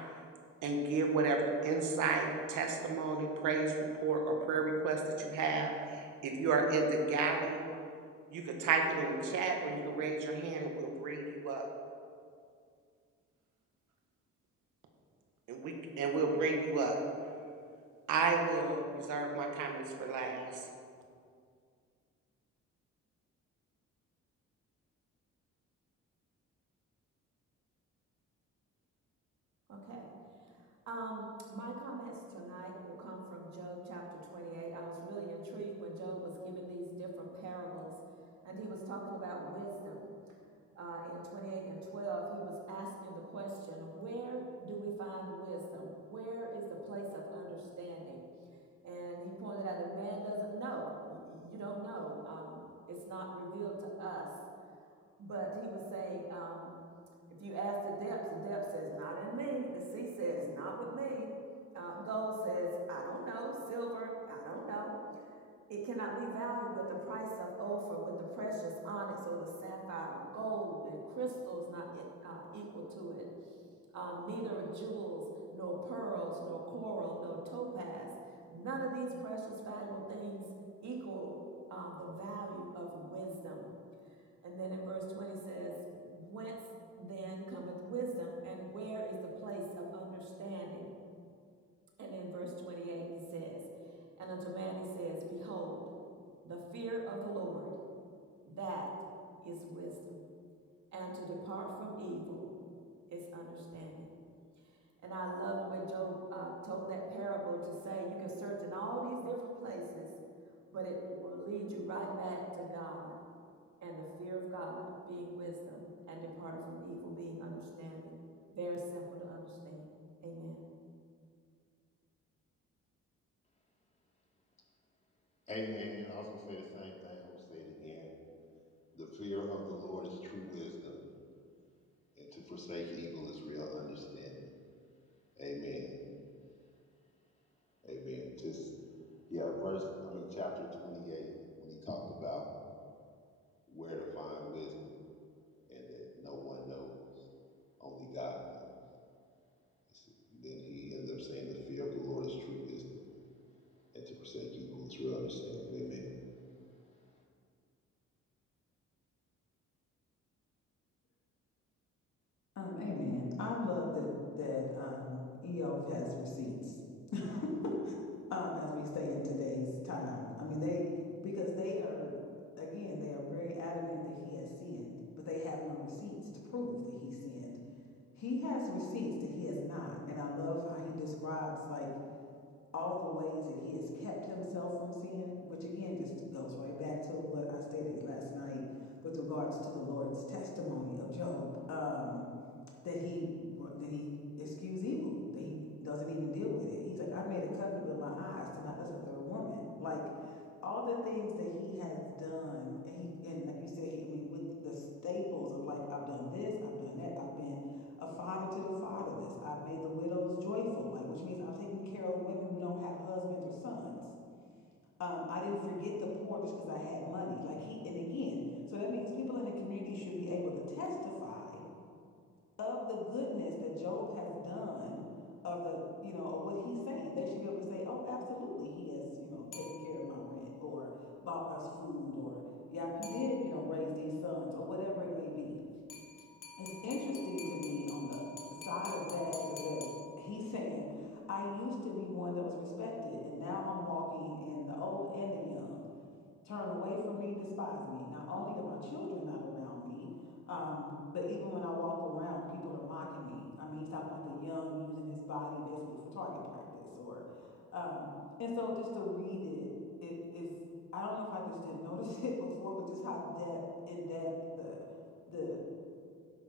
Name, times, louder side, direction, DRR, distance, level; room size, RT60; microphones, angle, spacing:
voice 1, 0.6-7.6 8.3-11.6 15.5-16.9 18.1-20.6, right 4 dB, 85° right, 2 dB, 1.7 m, -32 dB
voice 2, 29.7-30.1 30.9-37.9 38.4-40.1 40.8-48.2 48.8-54.3 55.2-56.7 57.4-61.3 61.7-65.2 65.7-73.2 73.9-75.2 75.5-78.1 78.5-80.4 80.8-81.3 81.7-83.7 84.4-86.6 87.0-90.9 92.0-93.6 94.2-95.8 96.4-97.7 98.4-98.8 99.4-100.2 100.9-102.6 103.1-104.1 105.0-110.1 110.7-113.1 113.8-118.1 118.5-119.9 120.2-120.6, right 2 dB, 65° right, -1 dB, 2.6 m, -41 dB
voice 3, 125.5-128.1 128.9-131.0 132.2-134.5 135.4-136.0 137.8-138.7 139.3-142.4 143.7-144.9 145.7-147.3 147.8-148.7 149.9-150.1 150.3-153.0 153.9-156.2, left 1 dB, 20° left, -1 dB, 2.5 m, -43 dB
voice 4, 162.6-164.1 164.4-166.7 167.1-167.9 168.3-171.0 171.2-172.1 172.6-177.5 178.2-181.9 182.7-188.6 189.0-192.2 192.8-194.1 194.4-214.0 215.0-218.4 218.7-221.6 222.6-225.0 225.4-230.9 231.2-232.4 232.7-235.6 236.6-238.2 238.5-239.9 240.2-245.9 246.4-250.1 250.5-258.1 258.4-259.7 260.0-260.5 260.9-264.9 265.3-265.6, left 2 dB, 65° left, -2 dB, 2.9 m, -39 dB
sound 1, 229.5-230.3 233.0-233.8 235.9-240.6, left 5 dB, 85° left, 1.8 m, -50 dB
12.0 x 10.5 x 4.5 m, 2.2 s
cardioid pair, 90°, 30 cm